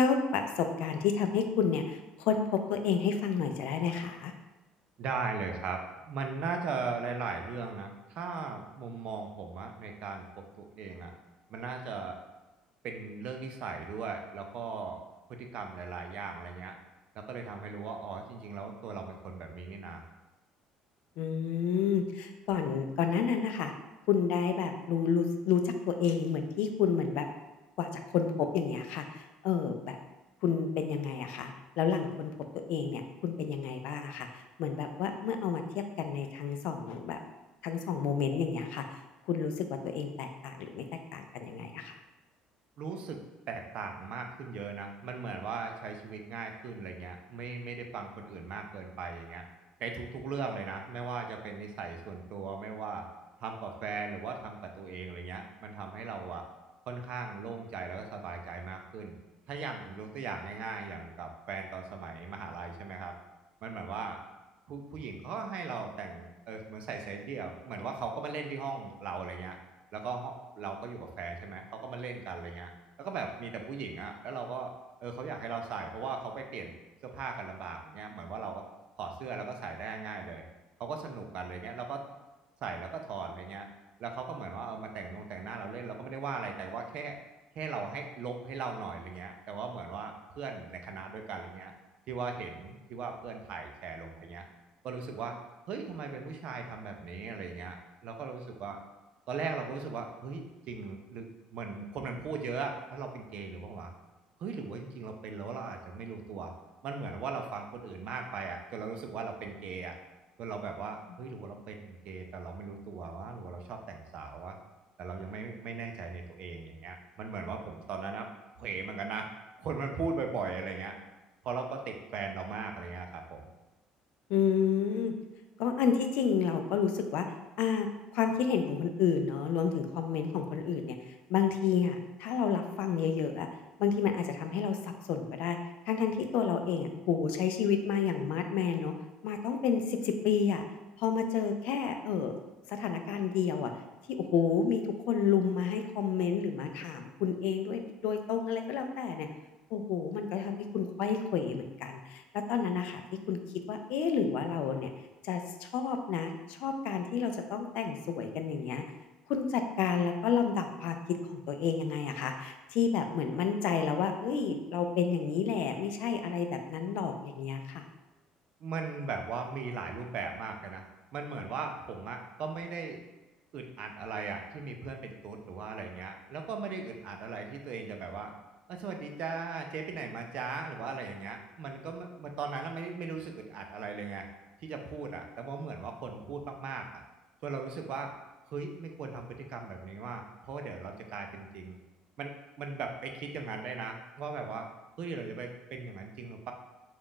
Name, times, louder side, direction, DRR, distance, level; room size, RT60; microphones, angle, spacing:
voice 1, 0.0-4.3 21.2-23.7 24.1-27.3 27.8-30.0 30.4-37.2 37.6-39.0 39.3-40.9 41.1-41.9 124.3-125.1 125.6-127.3 127.6-127.9 128.1-131.0 131.3-133.5 133.8-135.6 135.9-138.9 139.2-140.6 141.0-142.4 142.7-143.7 144.1-149.3 149.7-152.2 152.5-153.0 153.3-153.4 153.7-154.9 155.2-158.8 159.3-167.8, left 7 dB, 70° left, 7 dB, 0.4 m, -30 dB
voice 2, 5.0-10.3 10.6-11.1 11.5-12.2 12.8-15.0 15.3-16.8 17.1-20.0 42.8-43.2 43.5-49.4 49.8-53.0 53.4-56.5 56.9-59.1 59.5-63.1 63.6-64.2 64.7-69.6 69.9-72.7 73.0-74.7 75.0-76.7 77.0-78.6 79.0-80.4 80.8-82.0 82.6-83.7 84.0-87.2 87.6-91.7 92.1-94.4 94.8-95.4 95.7-97.8 98.0-98.8 99.3-103.9 104.4-106.5 106.8-110.0 110.4-114.6 115.0-118.3 118.6-119.3 119.6-120.9 121.4-123.5 168.6-170.8 171.1-173.0 173.5-178.3 178.7-184.3 184.6-187.0 187.4-188.1 188.5-191.8 192.2-194.7 195.0-196.5, right 5 dB, 50° right, 5 dB, 0.4 m, -38 dB
3.9 x 2.4 x 3.6 m, 1.1 s
cardioid pair, 165°, 2 cm